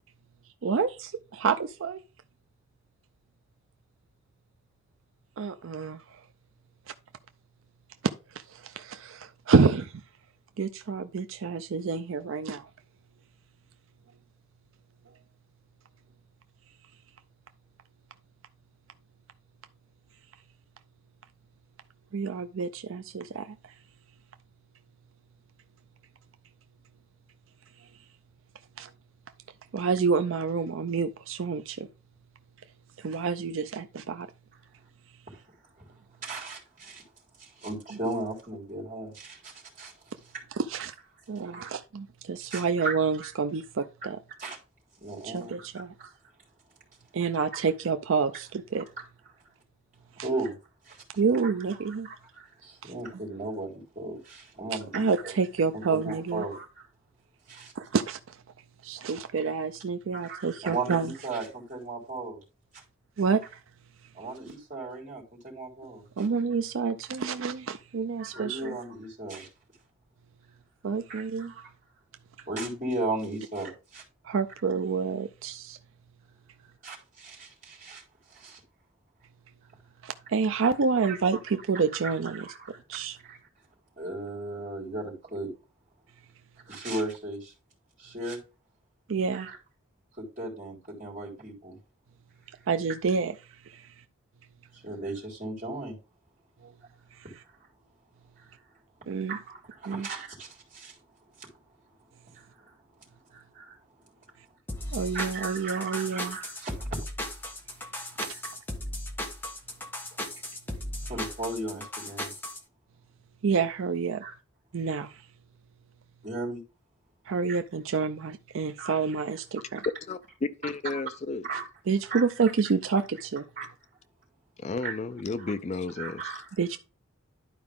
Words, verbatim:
What? How the fuck? Uh-uh. Get your bitch asses in here right now. Where y'all bitch asses at? Why is you in my room on mute? What's wrong with you? And why is you just at the bottom? I'm chilling. I'm gonna get high. Yeah. That's why your lungs gonna be fucked up. No, Shut no. bitch ass. And I'll take your paw, stupid. Who? You, nigga. I don't take nobody's paw. I'll take your paw, nigga. Stupid ass nigga, I'll take your paw. I'm on the east side, come take my paw. What? I'm on the east side right now, come take my paw. I'm on the east side too, nigga. You're not special. Where you on the east side? Fuck, nigga. Where you be on the east side? Harper Woods. Hey, how do I invite people to join on this bitch? Uh, you gotta click. You see where it says share? Yeah. Click that then. Click invite people. I just did. Sure, they just enjoying. Mm-hmm. Oh yeah, oh yeah, oh yeah. I'm gonna follow you on Instagram. Yeah, hurry up. Now. You heard me? Hurry up and join my and follow my Instagram. Bitch, who the fuck is you talking to? I don't know. Your big nose ass. Bitch.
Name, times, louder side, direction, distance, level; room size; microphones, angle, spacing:
voice 1, 0.6-2.0 5.4-6.2 8.5-9.9 10.6-12.7 22.1-23.6 28.8-28.9 29.7-31.9 33.0-34.3 40.7-40.9 41.3-44.2 45.2-45.9 47.1-48.8 50.2-50.3 51.2-52.1 52.8-52.9 54.7-56.4 57.8-58.4 58.8-61.1 63.2-63.6 66.2-68.8 70.8-71.5 74.2-75.8 80.0-82.5 82.9-83.2 89.1-89.5 92.7-93.3 93.7-93.9 97.2-97.3 99.1-99.4 99.9-100.1 104.9-106.4 108.3-108.4 113.4-114.2 114.7-115.2 117.3-119.8 121.9-123.4 126.6-126.8, right 5 dB, 75° right, 0.5 m, -28 dB
voice 2, 36.2-37.0 37.4-39.9 41.5-41.7 42.5-43.3 44.4-44.6 45.0-46.1 50.2-50.5 50.8-51.0 51.4-51.5 51.8-53.7 54.0-55.3 55.7-56.8 57.5-57.7 60.1-62.4 62.7-62.8 64.1-66.3 68.2-69.5 71.1-71.7 72.5-74.0 76.8-78.0 78.3-78.6 81.0-81.2 82.0-83.4 84.0-85.5 86.7-87.5 88.0-88.4 89.3-89.6 90.2-91.8 94.7-96.0 97.2-97.4 98.4-98.5 99.3-101.0 101.4-101.5 102.3-102.7 103.3-103.8 105.1-106.9 111.1-112.3 114.2-114.3 116.2-116.6 117.5-117.6 118.8-118.9 121.4-121.7 122.1-122.2 123.6-123.7 124.8-124.9 125.4-125.5 126.0-126.5, right 2 dB, 40° right, 3.6 m, -36 dB
sound 1, 104.7-112.6, left 1 dB, 10° left, 1.3 m, -36 dB
voice 3, 120.1-121.5 124.6-126.4, left 3 dB, 30° left, 0.3 m, -33 dB
11.5 x 4.8 x 3.6 m
head